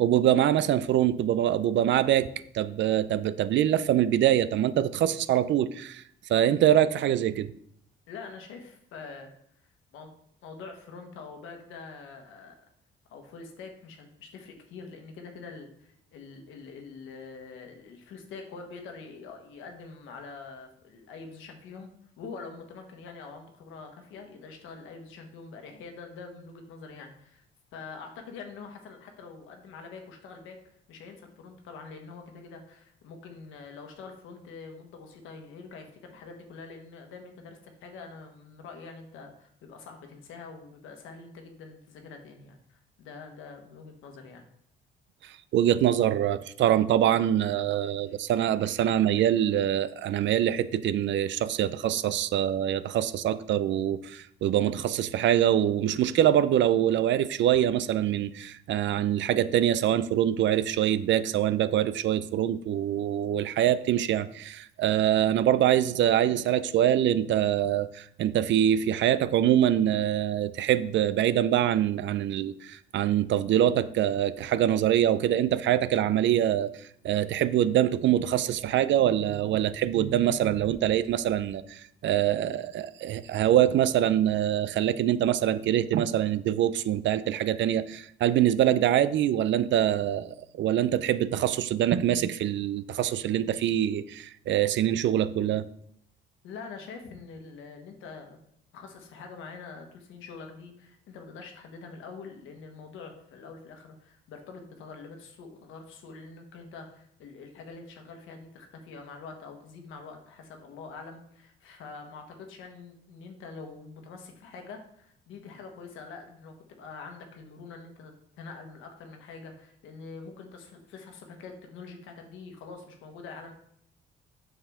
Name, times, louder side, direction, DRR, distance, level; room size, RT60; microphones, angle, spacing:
voice 1, 0.0-2.3 2.5-6.0 6.3-7.5 45.2-76.7 77.0-95.7, right 11 dB, 70° right, 15 dB, 0.5 m, -24 dB
voice 2, 8.1-9.3 9.9-10.1 10.4-12.6 13.1-21.9 22.2-27.4 27.7-30.6 30.9-44.4 47.5-48.1 48.6-48.7 96.4-98.4 98.7-123.5, left 4 dB, 90° left, 4 dB, 1.3 m, -45 dB
7.2 x 5.7 x 3.6 m, 0.68 s
cardioid pair, 90°, 20 cm